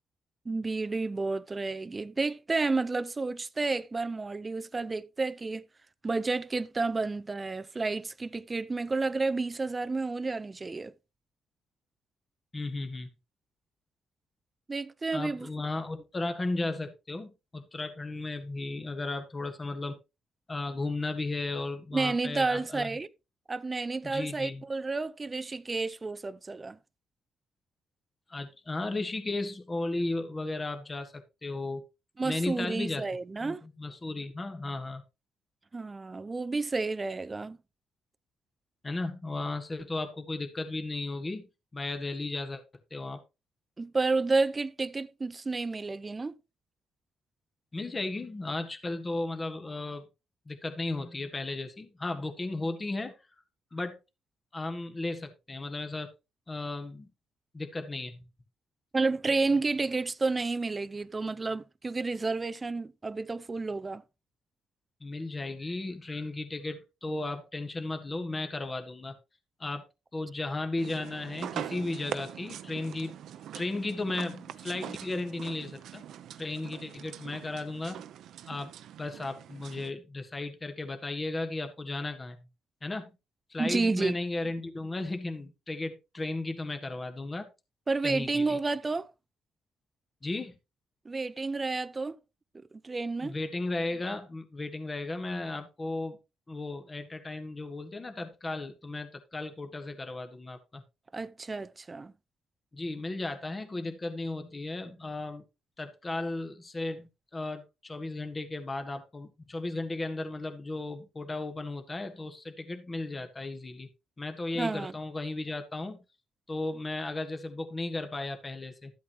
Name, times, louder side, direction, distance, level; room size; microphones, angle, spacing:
voice 1, 0.5-5.6 6.0-10.9 14.7-15.5 21.9-23.1 23.5-26.8 32.2-33.6 35.7-37.6 43.8-46.4 58.9-64.0 83.6-84.2 87.9-89.1 91.1-92.2 92.8-93.4 101.1-102.1 114.6-114.9, right 3 dB, 25° right, 0.5 m, -31 dB
voice 2, 12.5-13.1 15.1-20.0 20.5-22.9 24.0-24.6 28.3-31.8 32.2-33.1 33.4-35.0 38.8-41.5 41.7-42.6 42.9-43.2 47.7-50.1 50.5-53.1 53.7-53.9 54.5-56.1 56.5-57.1 57.5-58.2 65.0-69.1 69.6-69.8 70.1-73.1 73.5-76.0 76.4-78.0 78.5-78.7 79.0-82.4 82.8-83.1 83.5-87.5 88.0-88.6 90.2-90.5 93.2-96.2 96.5-100.8 102.7-105.4 105.8-113.9 114.2-116.0 116.5-118.9, left 2 dB, 25° left, 1.5 m, -35 dB
sound 1, 70.8-79.9, right 10 dB, 75° right, 0.8 m, -42 dB
12.5 x 8.3 x 3.0 m
cardioid pair, 90°, 0 cm